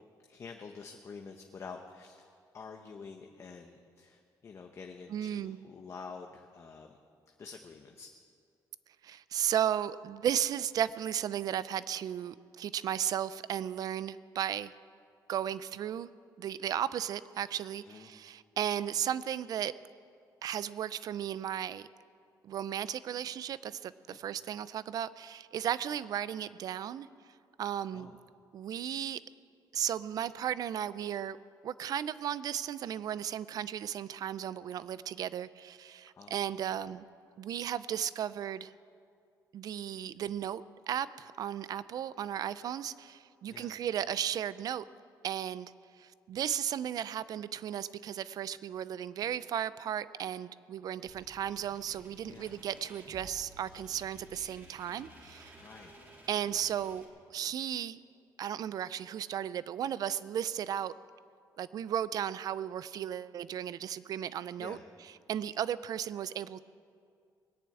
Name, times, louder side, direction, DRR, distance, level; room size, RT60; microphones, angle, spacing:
voice 1, 0.2-2.2 2.5-7.0 7.4-8.1 17.8-18.1 24.1-24.2 27.9-28.2 36.1-36.4 43.5-43.8 52.2-52.6 55.6-55.9 64.6-64.8, left 5 dB, 40° left, 3 dB, 0.9 m, -48 dB
voice 2, 5.1-5.6 9.0-14.7 15.3-16.1 16.4-19.7 20.4-21.9 22.4-27.1 27.6-28.2 28.5-29.2 29.7-31.4 31.6-37.0 37.4-38.7 39.5-44.9 45.2-45.7 46.0-55.6 56.3-58.0 58.4-60.9 61.6-64.8 65.3-66.6, right 10 dB, 60° right, 17 dB, 0.5 m, -35 dB
sound 1, 51.1-57.1, right 1 dB, 30° right, 2.9 m, -54 dB
20.5 x 7.0 x 8.8 m, 2.3 s
cardioid pair, 135°, 7 cm